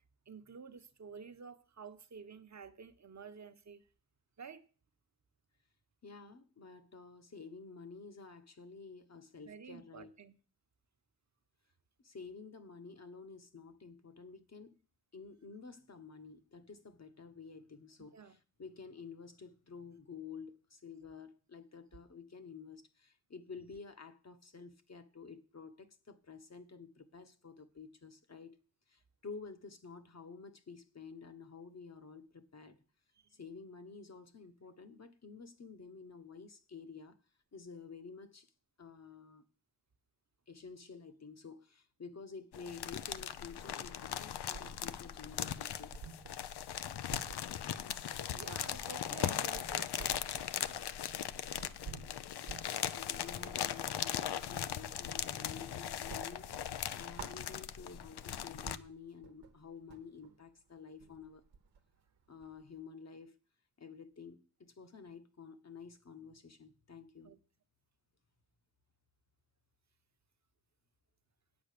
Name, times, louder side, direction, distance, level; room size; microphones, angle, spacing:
voice 1, 0.3-3.8 4.4-4.7 9.4-10.3 18.1-18.4 33.1-33.3 48.3-50.3 67.2-67.4, right 5 dB, 45° right, 1.1 m, -51 dB
voice 2, 6.0-10.1 12.0-14.8 15.1-28.6 28.9-32.8 33.3-37.2 37.5-38.5 38.8-39.4 40.5-46.0 52.8-61.4 62.3-63.4 63.8-67.4, left 5 dB, 40° left, 1.1 m, -51 dB
sound 1, 42.5-58.8, left 10 dB, 85° left, 0.6 m, -39 dB
sound 2, 44.0-45.2 45.5-45.6 45.9-54.5 54.9-55.7 55.9-58.0 58.4-58.5 58.7-62.8, right 5 dB, 85° right, 1.1 m, -52 dB
8.7 x 7.3 x 6.7 m
cardioid pair, 75°, 39 cm